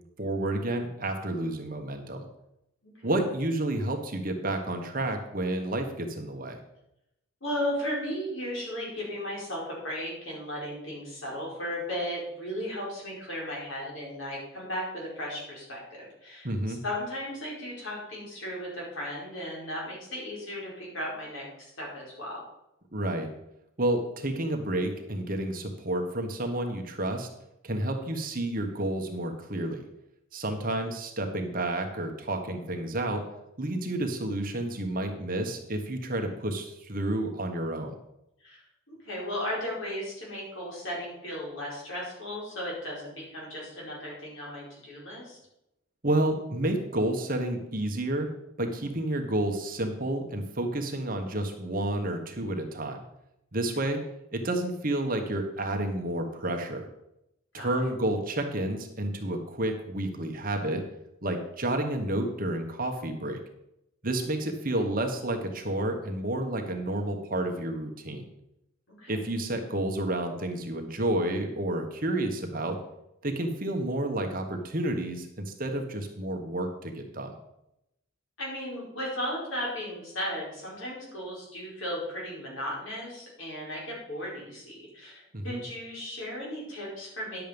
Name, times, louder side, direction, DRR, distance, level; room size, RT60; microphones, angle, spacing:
voice 1, 0.2-2.2 3.0-6.6 16.4-16.8 22.9-23.3 23.8-27.3 27.6-29.9 30.3-33.2 33.6-37.9 46.0-48.3 48.6-53.0 53.5-54.0 54.3-56.9 57.5-60.8 61.2-63.4 64.0-68.2 69.1-72.8 73.2-77.4 85.3-85.6, right 1 dB, 45° right, 4 dB, 1.3 m, -30 dB
voice 2, 7.4-22.4 30.7-30.8 38.4-38.6 38.9-45.4 57.5-57.7 69.0-69.2 78.4-87.5, equal, 70° left, -4 dB, 5.0 m, -36 dB
10.5 x 7.7 x 5.3 m, 0.85 s
head